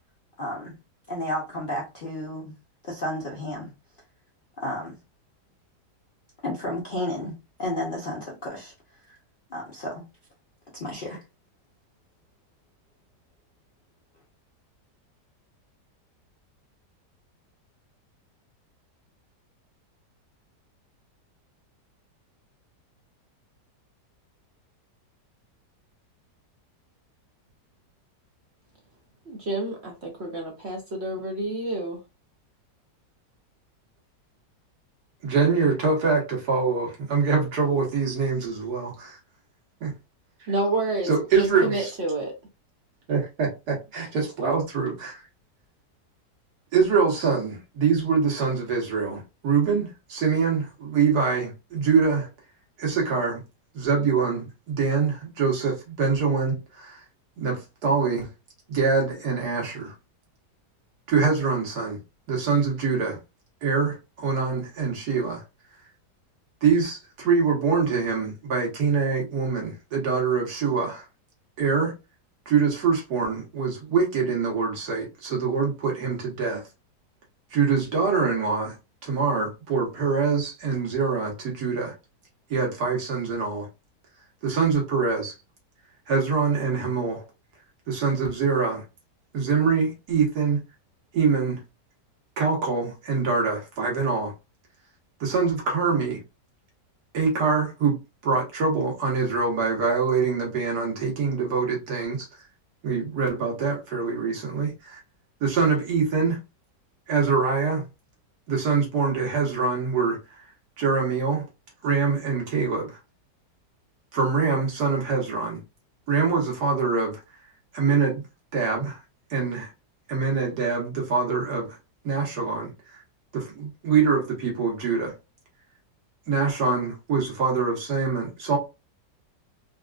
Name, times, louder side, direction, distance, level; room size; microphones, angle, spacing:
voice 1, 0.4-0.7 1.1-2.5 2.9-3.7 4.6-5.0 6.4-8.7 9.5-10.0 10.7-11.2, left 1 dB, 50° left, 0.6 m, -32 dB
voice 2, 29.3-32.0 40.5-41.1 41.3-42.3, right 2 dB, 50° right, 0.8 m, -28 dB
voice 3, 35.2-39.2 39.8-39.9 41.0-41.9 43.1-45.2 46.7-52.3 52.8-53.4 53.7-57.0 57.4-58.3 58.7-59.9 61.1-62.0 62.3-63.2 63.6-65.4 66.6-71.0 71.6-71.9 72.5-76.6 77.5-78.8 79.0-81.9 82.5-83.7 84.4-85.4 86.1-87.2 87.9-88.8 89.3-90.6 91.1-91.6 92.4-94.3 95.2-96.2 97.1-98.0 98.2-102.3 102.8-105.0 105.4-106.4 107.1-107.9 108.5-110.2 110.8-111.5 111.8-113.0 114.1-115.6 116.1-117.2 117.7-118.2 118.5-119.0 119.3-119.7 120.1-121.8 122.0-123.0 123.3-125.1 126.3-128.6, right 5 dB, 70° right, 1.7 m, -24 dB
4.0 x 2.4 x 2.4 m
omnidirectional pair, 1.8 m